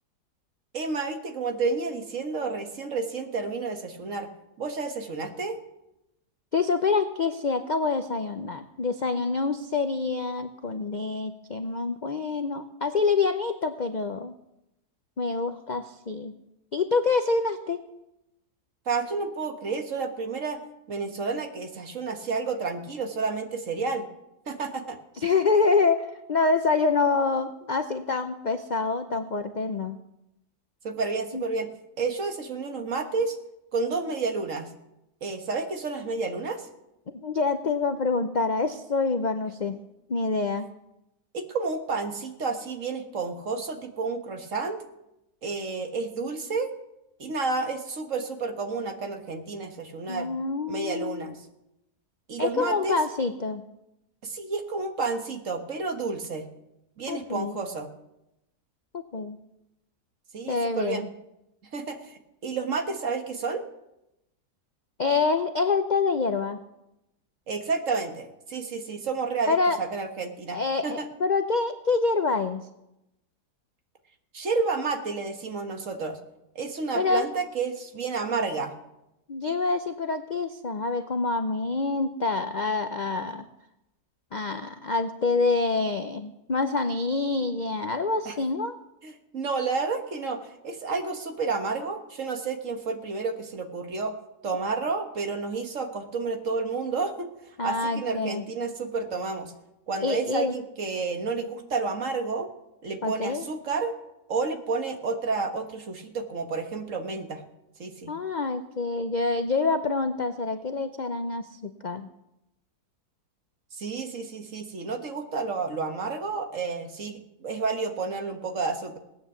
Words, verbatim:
Emma, viste, como te venía diciendo, recién, recién termino de desayunar. ¿Vos ya desayunaste? Si supieras que sí, acabo de desayunar. Desayuné un cereal con leche, muy bueno. Así livianito, pero me gusta así. ¿Y tú qué desayunaste? Pa, yo no puedo creer, soy la primera venezolana que desayuna así algo tranquilo, solamente cereal. No desayuno así tan pesado, tan fuerte, no. Súper bien, súper bien. Eh, yo desayuné unos mates con dos medialunas. Eh, ¿sabés qué son las medialunas? Ya te iba a preguntar, a eso iba, no sé, ni idea. Es como un pancito así bien esponjoso, tipo un croissant. Eh, es dulce y nada, es súper, súper común acá en Argentina desayunar Mm, medialunas. Y es los como un mates, pancito. sí, es como un pancito, pero dulce, bien Ok, esponjoso. ok. Sí, Se ve súper bien. bien. ¿Y los mates, sabés qué son? Es, es el té de hierba. Exactamente. Sí, sí, sí, somos Pero, readictos acá en Argentina. eh, eh, ¿pero qué, qué hierba es? Yerba mate le decimos nosotros. Es una Pero planta que es bien amarga. yo iba a decir, pero aquí sabe como a menta, a, a, a- al té de manzanilla, algo así, ¿no? No, la verdad es que no. Es algo súper amargo. Yo no sé quién fue el primero que se le ocurrió tomarlo, pero nos hizo costumbre todo el mundo. Así que Ah, en que, Argentina súper tomamos. y, Cuando es alguien y, que no le gusta lo amargo, le ok. pone azúcar o le pone otra, otros yuyitos, como por ejemplo menta. Sí, sí. Ah, que yo, yo iba a preguntar, ¿será que le echarán azúcar? Sí, sí, sí, sí, sí. ¿No te gusta lo, lo amargo? Eh, sí, es válido ponerle un poco de azúcar.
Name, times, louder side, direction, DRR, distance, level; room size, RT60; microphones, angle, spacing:
voice 1, 0.7-4.3 4.6-5.6 18.8-20.6 20.9-24.1 24.5-25.0 30.8-31.7 32.0-33.4 33.7-34.7 35.2-36.7 39.6-39.7 41.3-44.8 45.4-46.7 47.2-50.3 50.7-51.5 52.3-53.0 54.2-56.5 57.0-57.9 60.3-61.1 61.7-63.6 67.5-71.1 74.3-76.2 76.5-78.8 88.2-88.4 89.0-94.2 94.4-99.5 99.9-102.5 102.8-104.0 104.3-107.4 107.8-108.1 113.7-119.0, right 4 dB, 50° right, 5 dB, 1.7 m, -30 dB
voice 2, 6.5-14.3 15.2-16.3 16.7-17.8 25.2-30.0 31.3-31.4 37.2-39.8 40.1-40.7 50.1-51.3 52.4-53.6 57.1-57.5 58.9-59.4 60.5-61.1 65.0-66.6 69.5-69.8 70.5-72.6 76.9-77.2 79.3-83.5 84.3-88.8 97.6-98.4 100.0-100.5 103.0-103.4 108.1-112.1, left 4 dB, 55° left, 8 dB, 0.5 m, -26 dB
18.0 x 9.3 x 7.2 m, 0.88 s
omnidirectional pair, 1.7 m